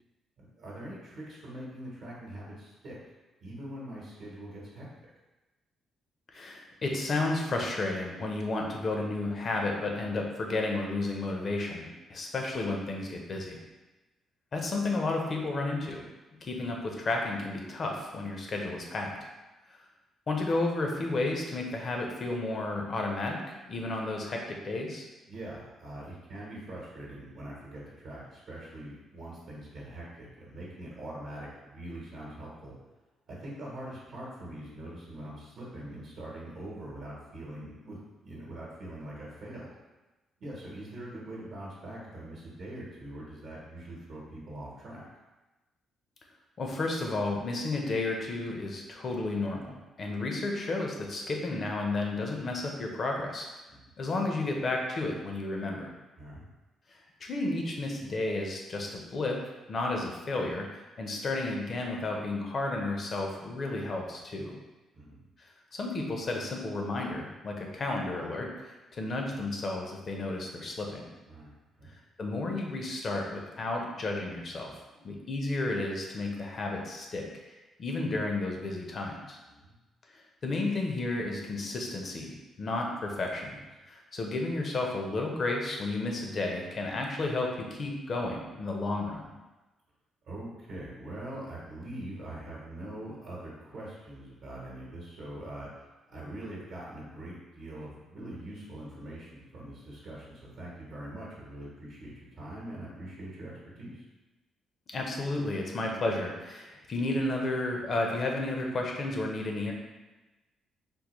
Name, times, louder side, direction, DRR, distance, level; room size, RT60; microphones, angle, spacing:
voice 1, 0.4-3.0 3.4-4.9 25.3-32.7 33.3-39.7 40.4-45.1 53.7-53.9 56.2-56.5 64.9-65.2 71.3-71.5 71.8-71.9 79.5-79.8 90.2-104.0, right 1 dB, 65° right, -5 dB, 0.9 m, -43 dB
voice 2, 6.3-13.6 14.5-16.0 16.4-19.1 20.3-25.1 46.6-53.5 54.0-55.9 56.9-59.4 59.7-60.7 61.0-64.6 65.7-71.1 72.2-74.7 75.0-77.3 77.8-79.4 80.4-83.5 83.9-89.3 104.9-109.7, left 2 dB, 45° left, 1 dB, 0.6 m, -32 dB
3.6 x 2.2 x 3.0 m, 1.1 s
cardioid pair, 90°, 0 cm